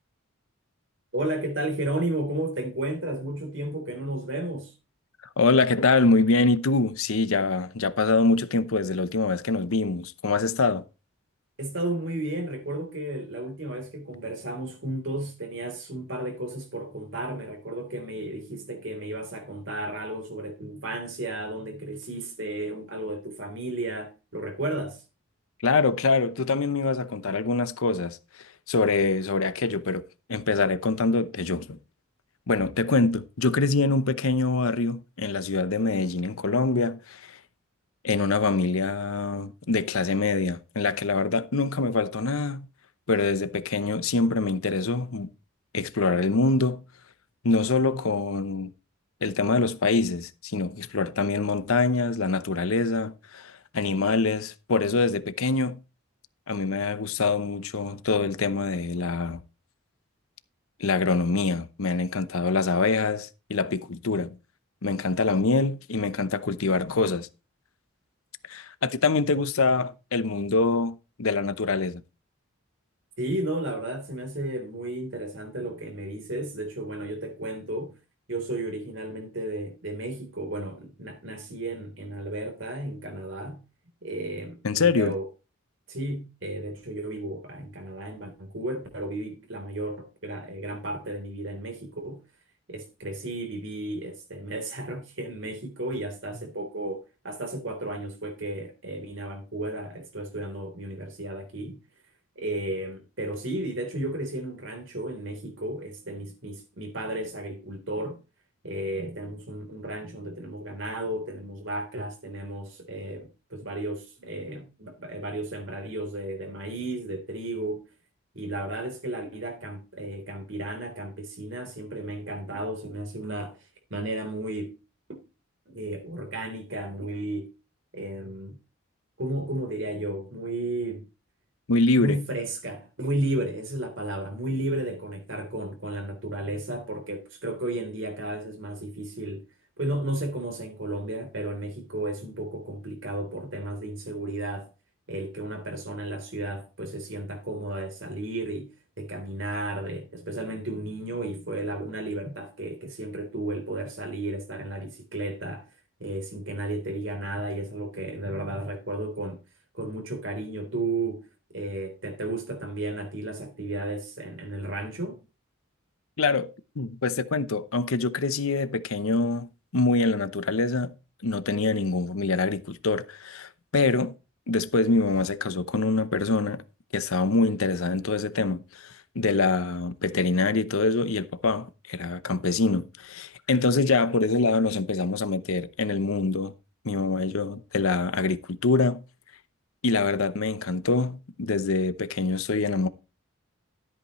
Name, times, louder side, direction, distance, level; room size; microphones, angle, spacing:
voice 1, 1.1-4.7 11.6-25.0 73.2-77.9 78.3-83.6 84.0-85.2 85.9-92.2 92.7-101.8 102.4-108.2 108.6-117.8 118.3-123.6 123.9-124.7 125.1-125.2 125.7-127.5 127.9-128.6 129.2-131.0 132.0-139.4 139.8-144.7 145.1-148.7 149.0-155.6 156.0-159.4 159.7-161.2 161.5-165.2, right 1 dB, 65° right, 3.6 m, -33 dB
voice 2, 5.4-10.8 25.6-28.2 28.7-31.8 32.5-37.4 38.0-42.7 43.1-45.3 45.7-46.8 47.4-48.7 49.2-55.8 56.5-59.4 60.8-64.4 64.8-67.3 68.5-72.0 84.6-85.1 131.7-132.2 166.2-170.9 171.2-174.1 174.5-176.6 176.9-186.5 186.8-189.0 189.8-192.9, left 3 dB, 85° left, 0.8 m, -25 dB
13.0 x 8.5 x 3.1 m
head